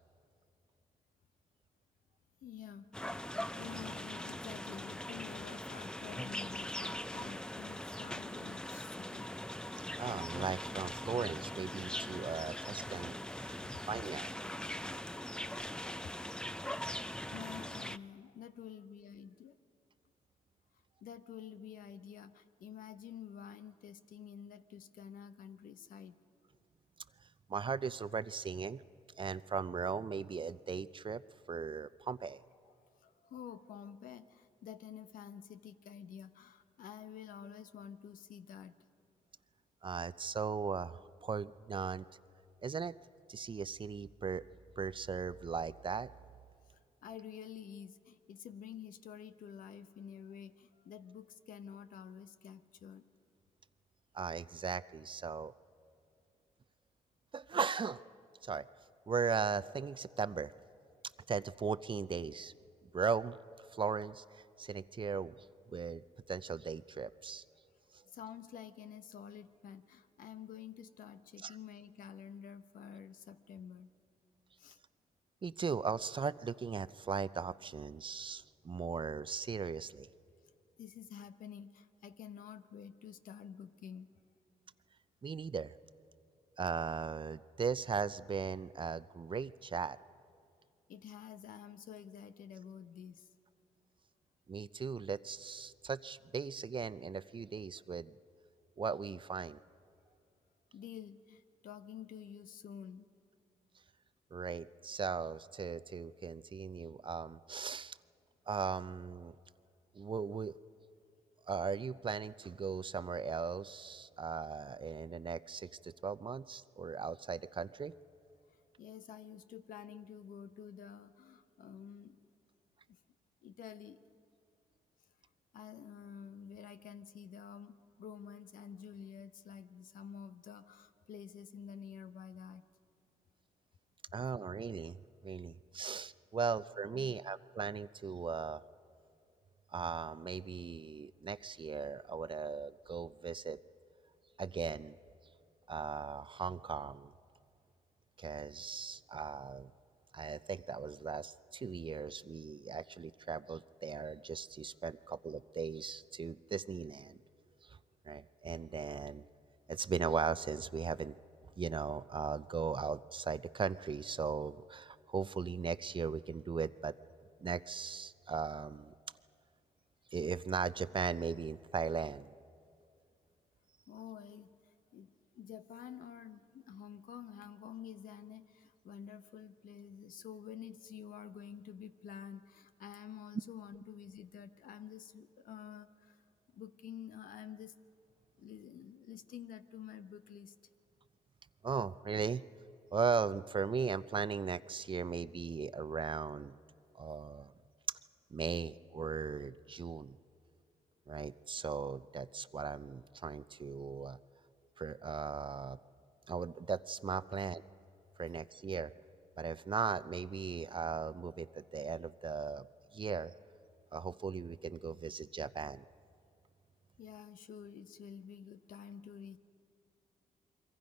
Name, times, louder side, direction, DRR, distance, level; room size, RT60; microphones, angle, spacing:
voice 1, 2.4-3.3 3.5-9.3 13.7-13.8 17.3-19.5 21.0-26.1 32.6-38.8 46.7-53.1 68.0-73.9 74.6-74.8 80.8-84.1 90.9-93.3 100.7-103.1 118.5-122.2 122.9-123.0 123.4-124.0 125.5-132.7 136.9-137.2 173.9-175.1 175.3-186.2 186.5-187.7 188.4-190.5 217.0-219.4, left 8 dB, 75° left, 11 dB, 0.9 m, -50 dB
sound 1, 2.9-18.0, left 1 dB, 5° left, 0.6 m, -41 dB
voice 2, 10.0-13.6 13.9-14.3 27.5-28.8 29.2-31.2 31.5-32.4 39.8-42.1 42.6-42.9 43.3-44.4 44.8-46.1 54.1-55.5 57.3-58.0 58.4-58.7 59.1-60.5 61.3-62.5 62.9-67.4 67.9-68.0 71.4-71.6 75.4-80.1 85.2-85.7 86.6-90.0 94.5-98.1 98.8-99.6 104.3-108.0 108.5-109.3 109.9-110.5 111.5-117.9 134.1-135.0 135.2-138.6 139.7-143.6 144.4-145.0 145.7-147.1 148.2-149.7 150.1-157.2 157.6-157.8 158.0-159.2 159.7-161.2 161.6-166.9 167.4-168.9 170.1-172.3 191.6-192.4 192.9-196.6 196.9-197.5 198.3-200.2 201.1-204.2 204.8-205.8 206.3-207.6 208.2-208.9 209.4-212.7 212.9-213.3 213.9-215.8, right 5 dB, 35° right, 16 dB, 0.6 m, -38 dB
28.5 x 23.5 x 5.3 m, 2.4 s
cardioid pair, 70°, 14 cm